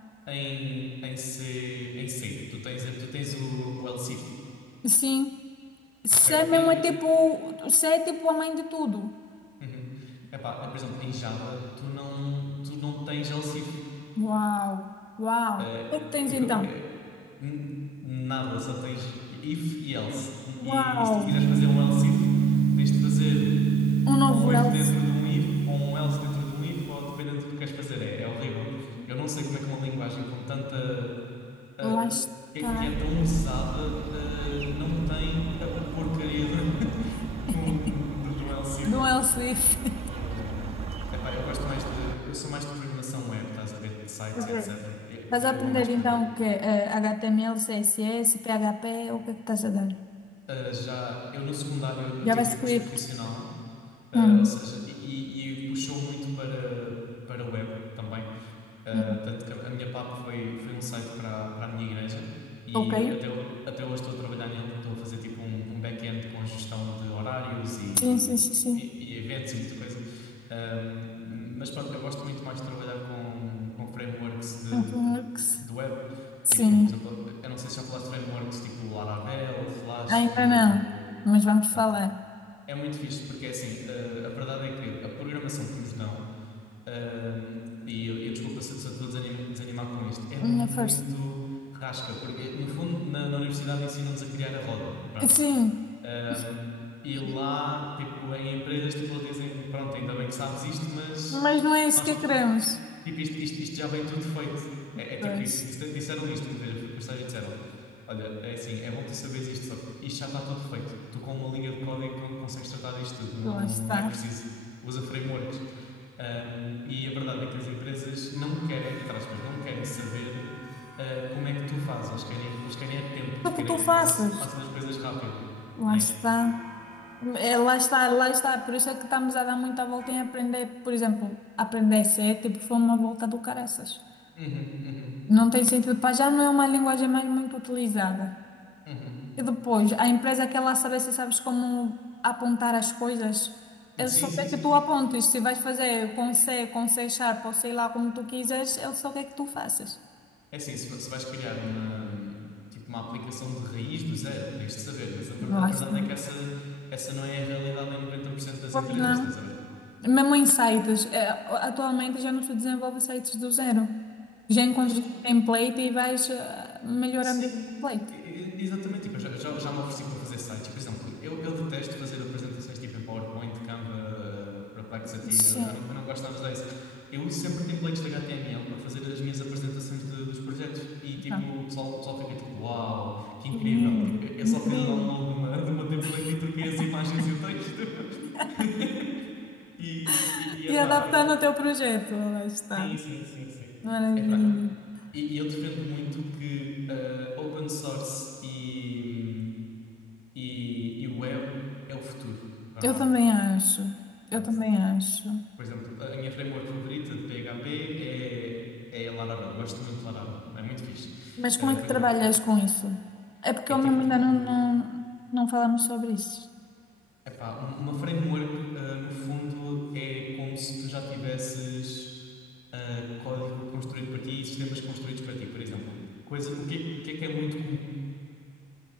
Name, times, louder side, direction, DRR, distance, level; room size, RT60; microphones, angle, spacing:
voice 1, 0.3-4.3 6.2-6.7 9.6-13.8 15.6-15.8 16.1-16.8 17.4-17.7 18.0-23.6 24.3-31.2 31.8-32.0 32.5-38.9 40.1-40.7 41.1-46.2 50.5-53.5 54.1-57.0 57.3-57.7 58.0-58.5 58.8-62.3 62.7-63.4 63.7-68.4 68.7-75.0 75.6-77.1 77.4-81.1 82.7-86.2 86.9-87.6 87.8-95.3 96.0-96.6 97.0-101.4 101.9-102.1 103.0-104.7 105.0-114.4 114.8-120.4 121.0-125.4 125.9-126.1 127.3-127.6 134.3-135.1 138.9-139.1 144.0-144.7 150.5-152.4 152.7-159.5 164.8-165.0 167.2-167.7 168.1-189.3 189.8-191.1 192.7-193.7 194.2-194.4 195.1-199.5 200.3-201.6 201.9-202.4 202.7-202.9 204.3-204.5 205.6-208.6 208.9-212.1 213.8-214.6 217.3-222.1 222.7-226.0 226.3-227.8, left 4 dB, 80° left, 3 dB, 4.9 m, -34 dB
voice 2, 4.8-5.4 6.0-9.2 14.2-16.7 20.6-21.4 24.1-24.7 29.0-29.1 31.8-32.2 32.6-32.9 37.5-37.9 38.8-40.0 44.3-44.8 45.3-50.0 52.2-52.9 54.1-54.6 58.9-59.2 62.7-63.2 68.0-68.9 74.7-75.6 76.6-77.1 80.1-81.0 81.2-82.2 90.4-91.0 95.2-95.9 96.3-96.4 101.3-102.8 105.2-105.6 113.4-114.2 123.4-124.4 125.8-126.7 127.2-134.0 135.3-138.4 139.4-142.0 142.2-143.5 144.0-150.0 155.4-156.2 158.7-159.3 160.0-164.0 164.5-167.5 167.8-168.1 175.2-175.8 181.3-181.5 183.5-185.1 186.0-186.2 186.8-186.9 187.2-187.3 188.3-188.6 190.1-193.0 193.8-194.7 202.8-204.0 204.3-205.5 211.4-213.1 213.4-215.1 215.3-216.5, left 4 dB, 25° left, 11 dB, 1.0 m, -25 dB
Gong, 21.3-27.2, right 6 dB, 75° right, 1.1 m, -23 dB
sound 1, 32.7-42.1, right 5 dB, 35° right, 1.7 m, -33 dB
sound 2, 118.4-130.1, equal, ahead, 5.8 m, -49 dB
24.0 x 23.5 x 8.4 m, 2.5 s
cardioid pair, 110°, 17 cm